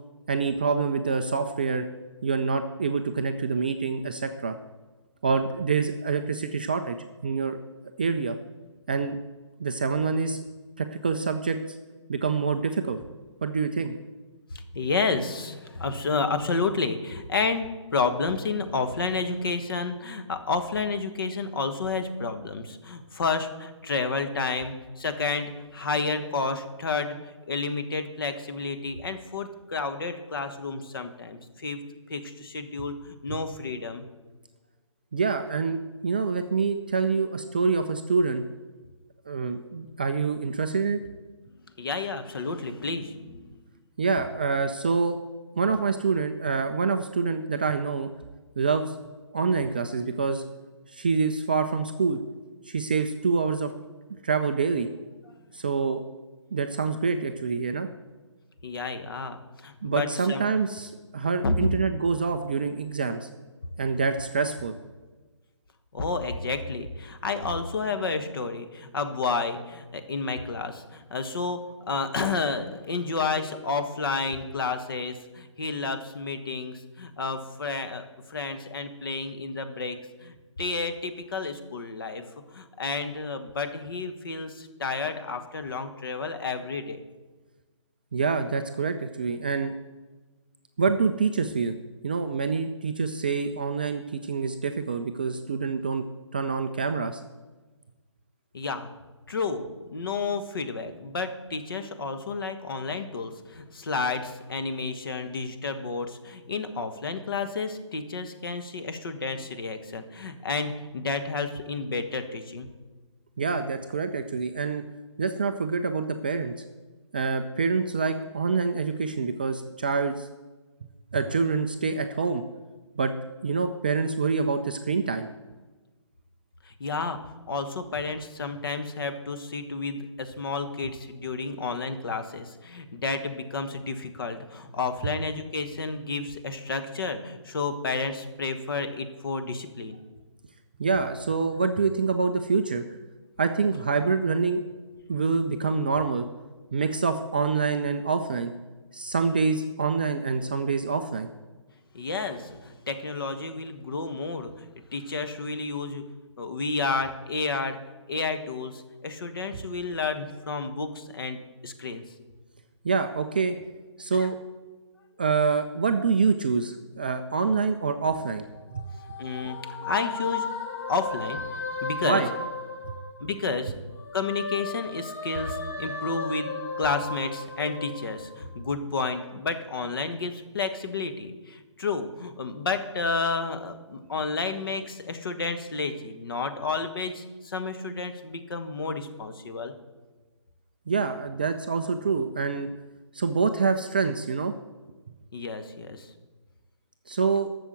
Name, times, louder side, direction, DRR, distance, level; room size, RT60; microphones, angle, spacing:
voice 1, 0.3-1.9 2.2-4.6 5.2-7.0 7.2-7.6 8.0-8.4 8.9-9.2 9.6-10.4 10.8-11.6 12.1-13.0 13.4-13.9 35.1-38.4 39.3-41.0 44.0-45.2 45.6-48.1 48.6-48.9 49.3-50.4 50.9-52.2 52.7-53.7 54.2-54.9 55.5-56.0 56.5-57.9 59.8-63.3 63.8-64.7 88.1-89.7 90.8-91.7 92.0-96.0 96.3-97.2 113.4-114.8 115.2-116.5 117.1-120.3 121.1-122.4 123.0-123.1 123.4-125.3 140.8-142.8 143.4-144.6 145.1-146.3 146.7-148.5 148.9-151.3 162.8-163.6 164.0-164.4 165.2-168.4 168.7-168.8 172.0-172.3 190.9-192.7 193.1-194.5 197.1-197.5, right 5 dB, 20° right, 8 dB, 0.3 m, -26 dB
voice 2, 14.5-31.8 32.1-34.0 41.8-43.5 58.6-60.4 61.4-61.7 65.9-82.2 82.5-87.0 98.5-98.9 99.3-112.7 126.6-127.2 127.5-140.0 151.9-156.1 156.4-157.8 158.1-162.0 164.1-164.3 169.2-170.5 170.9-172.2 173.2-173.7 174.1-189.7 195.3-196.1, left 4 dB, 45° left, 8 dB, 1.3 m, -31 dB
sound 1, 168.5-173.5 173.9-178.7, left 4 dB, 30° left, 1.3 m, -35 dB
12.0 x 7.0 x 7.7 m, 1.2 s
figure-of-eight pair, 140°, 16 cm